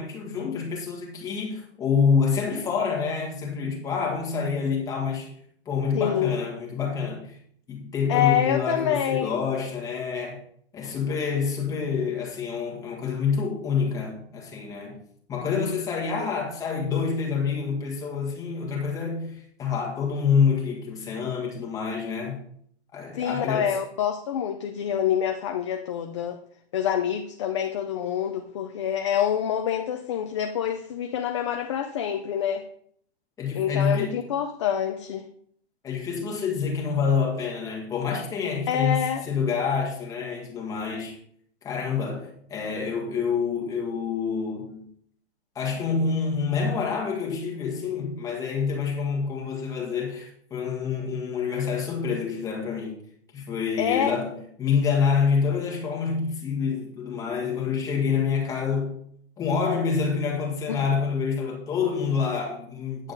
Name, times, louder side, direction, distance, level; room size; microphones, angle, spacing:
voice 1, 0.0-5.4 5.6-7.3 7.7-10.4 10.7-15.0 15.3-22.4 22.9-23.7 33.4-34.2 35.8-41.2 41.6-44.9 45.5-52.9 53.3-59.0 59.4-63.1, left 5 dB, 10° left, 1.5 m, -27 dB
voice 2, 5.9-6.4 8.1-9.3 16.2-16.4 23.1-26.4 26.7-32.7 33.5-35.2 38.7-39.2 53.8-54.1 60.7-60.8, left 9 dB, 30° left, 0.4 m, -26 dB
8.9 x 7.4 x 3.9 m
hypercardioid pair, 165°, 33 cm